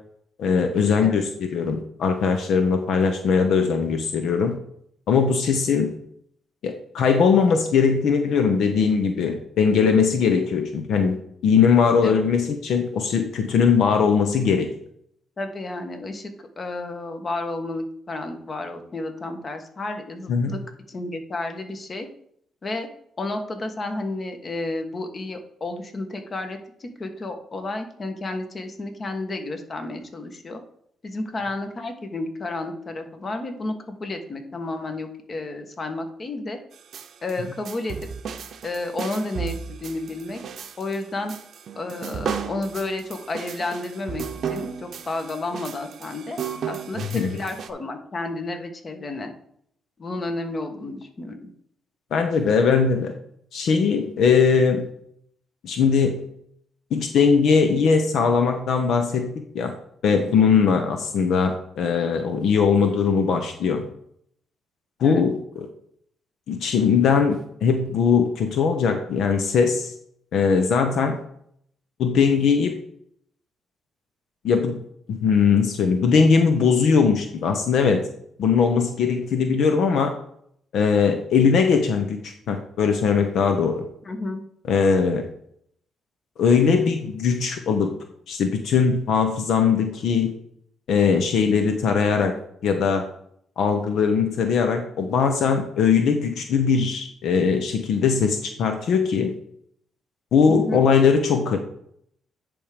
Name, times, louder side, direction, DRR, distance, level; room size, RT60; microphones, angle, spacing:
voice 1, 0.4-4.5 5.1-5.9 6.6-11.2 11.4-14.7 20.3-20.5 47.1-47.3 52.1-53.1 53.5-54.9 55.6-56.2 56.9-59.7 60.0-63.8 65.0-65.7 66.5-69.9 70.3-71.2 72.0-72.8 74.4-74.8 75.1-78.0 78.4-80.1 80.7-83.8 84.7-85.2 86.4-87.9 88.3-90.3 90.9-92.3 92.6-93.0 93.6-99.3 100.3-101.6, left 5 dB, 70° left, 6 dB, 0.8 m, -20 dB
voice 2, 15.4-20.6 20.9-22.1 22.6-22.9 23.2-30.6 31.0-36.6 37.2-38.1 38.6-40.4 40.8-41.3 41.7-49.3 50.0-51.5 65.0-65.3 84.0-84.4 100.5-100.8, left 2 dB, 35° left, 6 dB, 1.3 m, -31 dB
sound 1, 36.7-47.7, right 7 dB, 60° right, 0.7 m, -34 dB
10.0 x 3.6 x 5.1 m, 0.68 s
cardioid pair, 90°, 0 cm